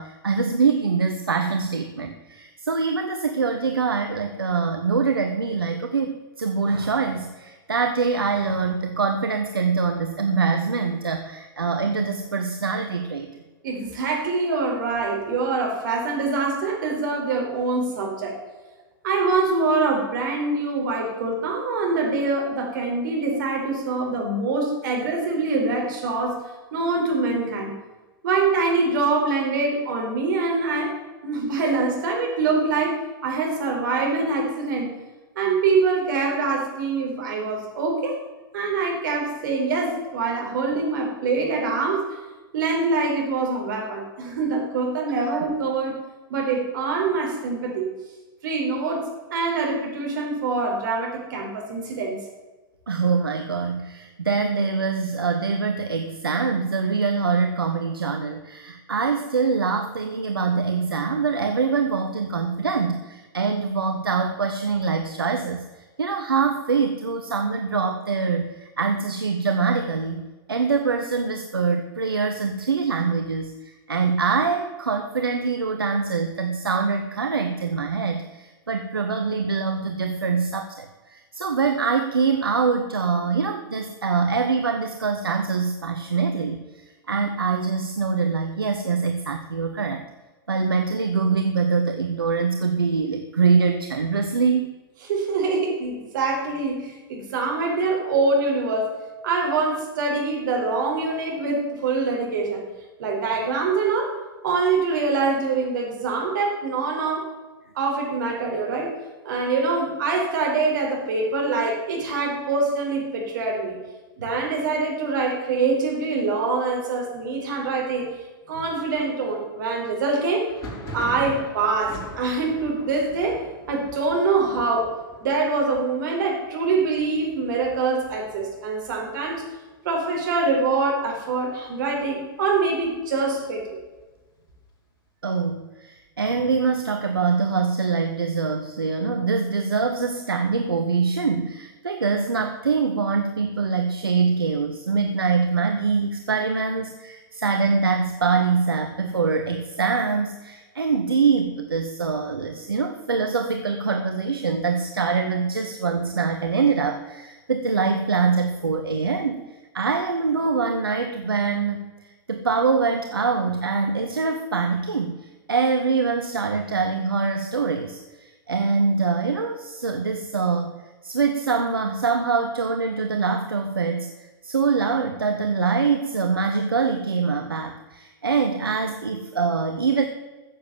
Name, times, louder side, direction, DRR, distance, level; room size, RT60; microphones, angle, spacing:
voice 1, 0.0-13.4 45.1-45.2 52.9-86.6 87.1-90.1 90.5-94.8 135.2-170.7 171.0-180.0, right 5 dB, 80° right, 6 dB, 1.0 m, -24 dB
voice 2, 13.6-18.4 19.0-26.4 26.7-27.7 28.2-31.0 31.2-34.9 35.3-38.2 38.5-42.1 42.5-45.9 46.3-47.9 48.4-52.2 95.1-99.0 99.2-102.6 103.0-104.2 104.4-107.3 107.7-108.9 109.2-113.8 114.2-118.1 118.5-120.5 120.9-125.0 125.2-129.4 129.8-133.8, right 3 dB, 60° right, 0 dB, 4.6 m, -24 dB
Thunder, 120.5-130.0 130.2-130.9 131.2-132.2 132.6-134.3, equal, 30° left, 4.7 m, -43 dB
15.0 x 7.4 x 7.8 m, 1.2 s
figure-of-eight pair, 95°, 12 cm